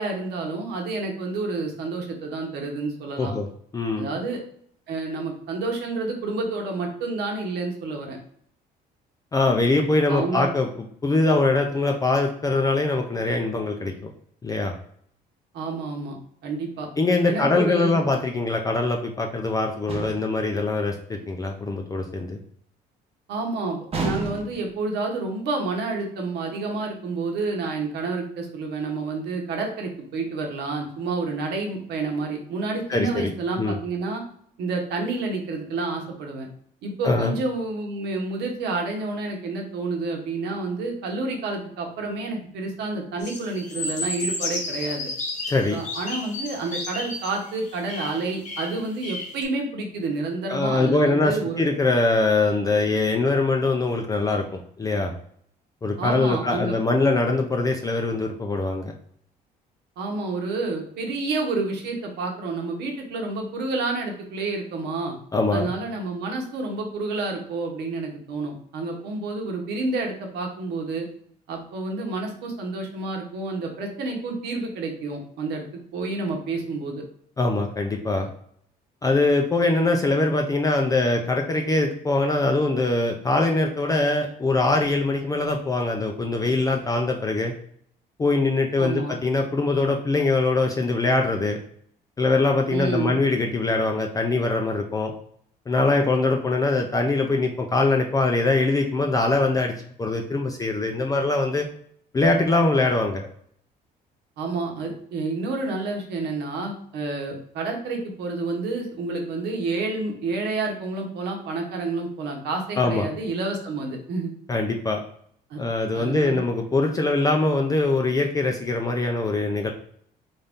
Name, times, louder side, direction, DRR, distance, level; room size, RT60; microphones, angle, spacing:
voice 1, 0.0-3.3 4.0-4.4 4.9-8.2 10.1-10.5 15.5-16.2 16.4-16.9 17.3-18.0 23.3-34.2 34.6-36.5 36.8-45.1 45.7-51.6 56.0-56.8 60.0-65.1 65.5-71.1 71.5-77.0 88.8-89.1 92.7-93.1 104.4-114.3 115.5-115.6 115.9-116.4, right 3 dB, 75° right, 2 dB, 1.1 m, -29 dB
voice 2, 3.7-4.1 9.3-10.7 11.0-14.1 14.4-14.7 17.0-22.4 32.9-33.3 33.6-33.8 37.0-37.4 45.5-45.8 50.5-55.1 55.8-58.9 65.3-65.7 77.4-78.3 79.0-87.5 88.2-91.6 92.2-95.1 95.7-101.7 102.1-103.3 112.8-113.1 114.5-115.0 115.6-119.7, left 2 dB, 20° left, 2 dB, 0.4 m, -23 dB
sound 1, 19.9-20.4 23.9-24.7, right 3 dB, 35° right, 0.8 m, -30 dB
sound 2, 43.2-49.4, left 2 dB, 45° left, 1.0 m, -32 dB
4.0 x 2.7 x 3.4 m, 0.65 s
cardioid pair, 110°, 17 cm